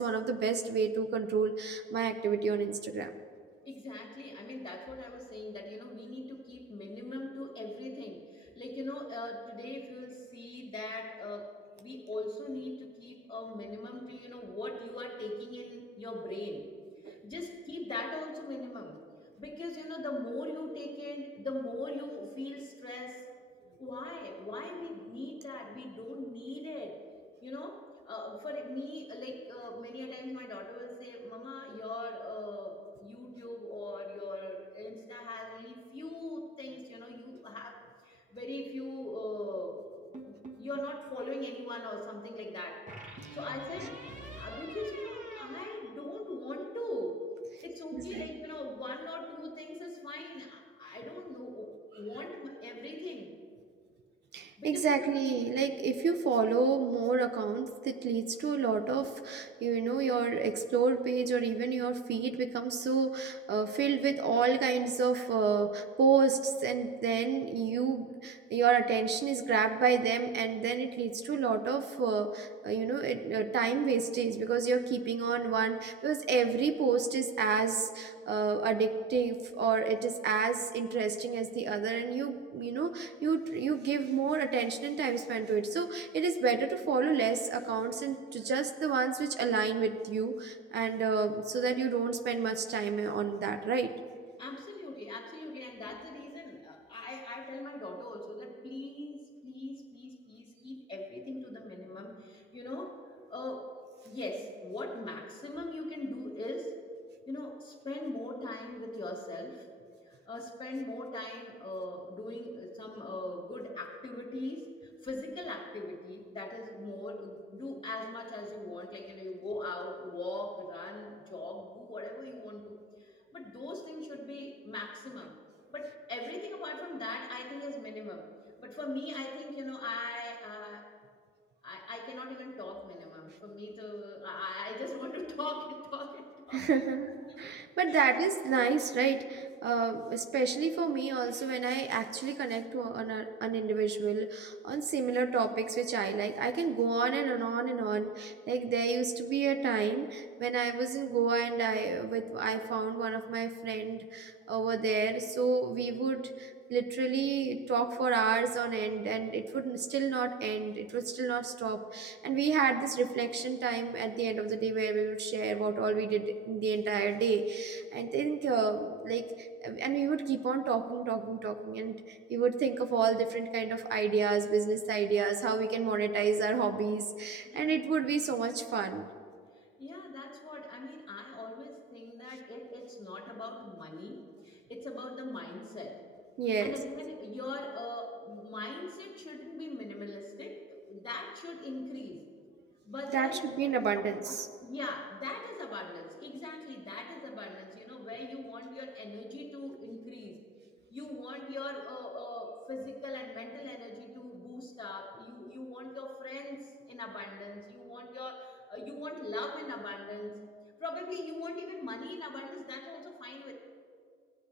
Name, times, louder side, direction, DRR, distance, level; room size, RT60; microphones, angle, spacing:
voice 1, 0.0-3.1 17.0-17.2 47.9-48.3 54.3-93.9 136.5-137.1 137.4-179.1 186.4-186.7 193.1-194.5, right 5 dB, 60° right, 8 dB, 0.6 m, -30 dB
voice 2, 3.7-11.5 11.8-16.6 17.0-19.0 19.4-23.3 23.8-26.9 27.4-42.9 43.3-44.0 44.4-47.2 47.6-53.4 54.6-55.3 94.4-103.7 104.0-106.7 107.3-109.7 110.0-125.3 125.7-128.3 128.6-130.9 131.6-136.9 137.3-137.4 137.9-138.2 177.4-177.8 179.5-186.0 186.6-192.2 192.8-200.4 200.9-210.4 210.8-213.5, left 2 dB, 25° left, -3 dB, 2.0 m, -41 dB
sound 1, 40.1-41.0 42.9-46.6, right 1 dB, 40° right, 1.4 m, -47 dB
17.5 x 7.6 x 3.3 m, 2.1 s
cardioid pair, 90°, 20 cm